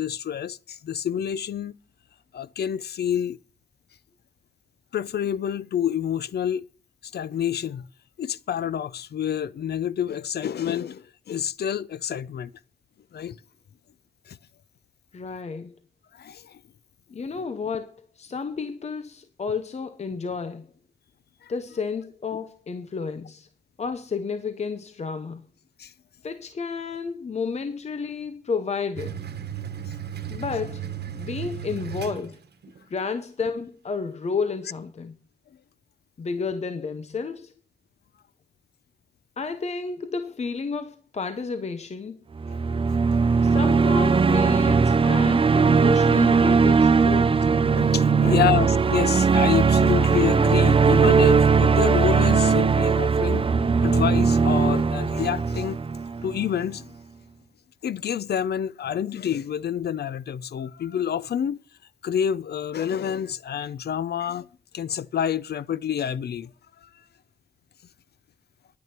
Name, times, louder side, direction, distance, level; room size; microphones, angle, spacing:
voice 1, 0.0-1.7 2.3-3.4 4.9-6.6 7.0-7.9 8.2-12.5 13.1-13.4 14.3-14.4 16.1-16.6 21.4-21.5 25.8-25.9 47.8-53.5 53.8-55.8 56.2-57.0 57.8-61.6 62.0-64.5 64.7-66.5 66.8-66.9, left 9 dB, 75° left, 0.6 m, -28 dB
voice 2, 15.1-15.7 17.1-20.7 21.5-23.5 23.8-25.5 26.2-29.2 30.3-32.4 32.9-35.2 36.2-37.5 39.4-42.2 43.4-47.5 48.2-48.5, left 5 dB, 40° left, 0.8 m, -31 dB
sound 1, 29.0-32.8, right 9 dB, 90° right, 1.5 m, -35 dB
sound 2, 42.4-56.6, right 5 dB, 30° right, 0.6 m, -19 dB
10.5 x 9.3 x 5.9 m
wide cardioid pair, 155°, 17 cm